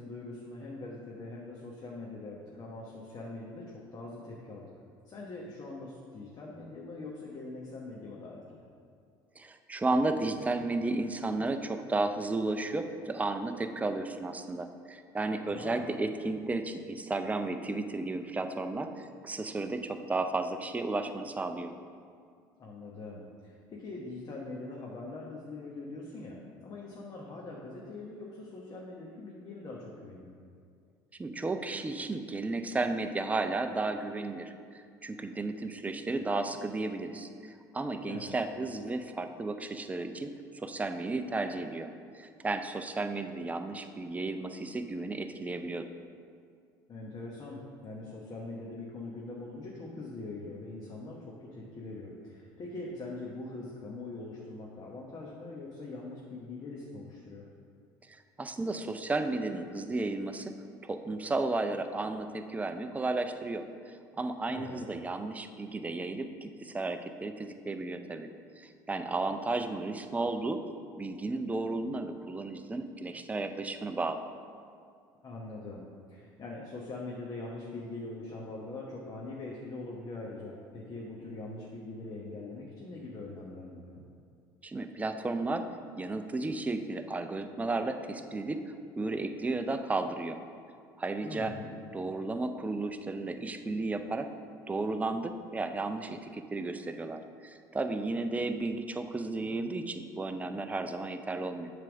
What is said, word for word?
duygusunu hem gazetede hem de sosyal medyada yaptık ama sosyal medyada çok daha hızlı tepki aldık. Sence şu anda dijital medya mı yoksa geleneksel medya mı daha etkili? Şu anda dijital medya insanlara çok daha hızlı ulaşıyor ve anında tepki alıyorsun aslında. Yani özellikle etkinlikler için Instagram ve Twitter gibi platformlar kısa sürede çok daha fazla kişiye ulaşmanı sağlıyor. Anladım. Peki dijital medyada haberler de hızlı yayılıyor diyorsun ya. Ama insanlar hala gazeteye mi yoksa sosyal medyadaki bilgiye mi daha çok güveniyor? Şimdi çoğu kişi için geleneksel medya hala daha güvenilir. Çünkü denetim süreçleri daha sıkı diyebiliriz. Ama Evet. gençler hız ve farklı bakış açıları için sosyal medyayı tercih ediyor. Yani sosyal medyada yanlış bir yayılması ise güveni etkileyebiliyor. Enteresan. Yani sosyal medyada bir konu gündem olunca çok hızlı yayılıyor ve insanlar toplu tepki veriyor. Peki sence bu hız kamuoyu oluşturmakta avantaj mı yoksa yanlış bilgiyle risk mi oluşturuyor? Aslında sosyal medyanın hızlı yayılması toplumsal olaylara anında tepki vermeyi kolaylaştırıyor. Ama aynı hızda Hı. yanlış bilgi de yayılıp kitlesel hareketleri tetikleyebiliyor tabii. Yani avantaj mı risk mi olduğu bilginin doğruluğuna ve kullanıcıların eleştirel yaklaşımına bağlı. Anladım. Yani sosyal medyada yanlış bilgiyle oluşan dalgalar çok ani ve etkili olabiliyor ayrıca. Peki bu tür yanlış bilgileri engellemek için ne gibi önlemler alınıyor? Şimdi platformlar yanıltıcı içerikleri algoritmalarla tespit edip uyarı ekliyor ya da kaldırıyor. Ayrıca Hmm. doğrulama kuruluşlarıyla işbirliği yaparak doğrulandık veya yanlış etiketleri gösteriyorlar. Tabii yine de bilgi çok hızlı yayıldığı için bu önlemler her zaman yeterli olmuyor.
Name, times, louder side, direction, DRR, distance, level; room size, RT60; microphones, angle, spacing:
voice 1, 0.0-4.7 5.0-8.6 15.5-15.9 22.6-30.3 38.0-38.3 46.9-57.5 64.5-64.9 75.2-84.0 91.2-91.7, left 2 dB, 40° left, -3 dB, 1.1 m, -42 dB
voice 2, 9.4-21.7 31.2-41.9 42.1-45.9 58.1-60.5 60.8-68.3 68.6-70.6 71.0-74.2 84.6-85.7 86.0-88.6 89.0-90.4 91.0-91.5 91.9-94.3 94.7-101.7, right 2 dB, 15° right, 7 dB, 0.5 m, -33 dB
7.4 x 3.4 x 6.2 m, 2.2 s
hypercardioid pair, 80°, 11 cm